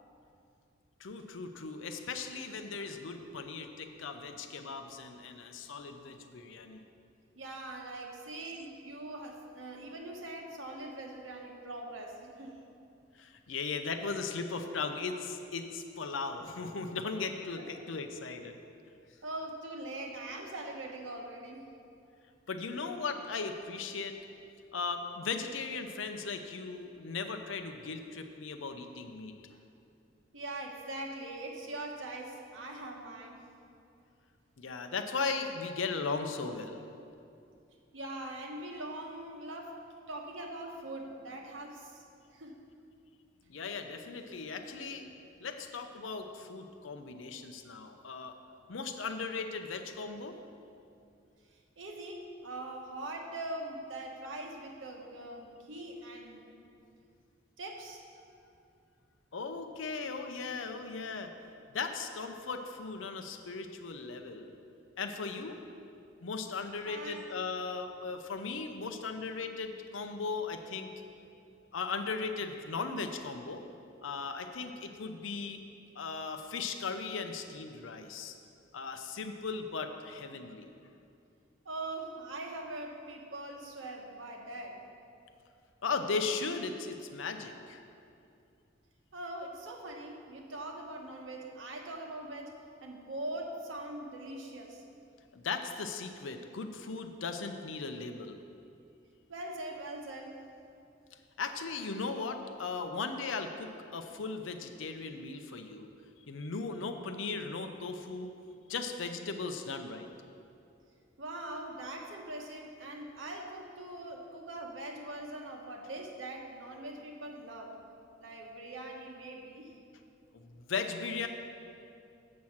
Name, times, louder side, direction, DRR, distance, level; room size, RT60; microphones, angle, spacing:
voice 1, 1.0-6.8 13.1-18.6 22.5-24.2 24.7-29.5 34.6-36.8 43.5-45.1 45.4-48.4 48.7-50.4 59.3-61.3 61.7-64.5 65.0-65.6 66.2-70.9 71.7-73.6 74.0-75.6 75.9-78.4 78.7-80.7 85.8-87.8 95.3-98.4 101.4-105.9 106.3-108.3 108.7-110.1 120.3-121.3, left 4 dB, 80° left, 7 dB, 0.6 m, -37 dB
voice 2, 7.4-12.6 17.6-17.7 19.2-21.7 30.3-33.4 37.9-42.0 42.3-42.6 45.0-45.1 51.7-56.5 57.6-58.0 66.8-67.3 81.6-84.8 89.1-94.8 99.3-100.4 111.2-117.7 118.2-119.7, right 1 dB, 85° right, 1 dB, 1.2 m, -42 dB
7.5 x 6.1 x 7.2 m, 2.6 s
head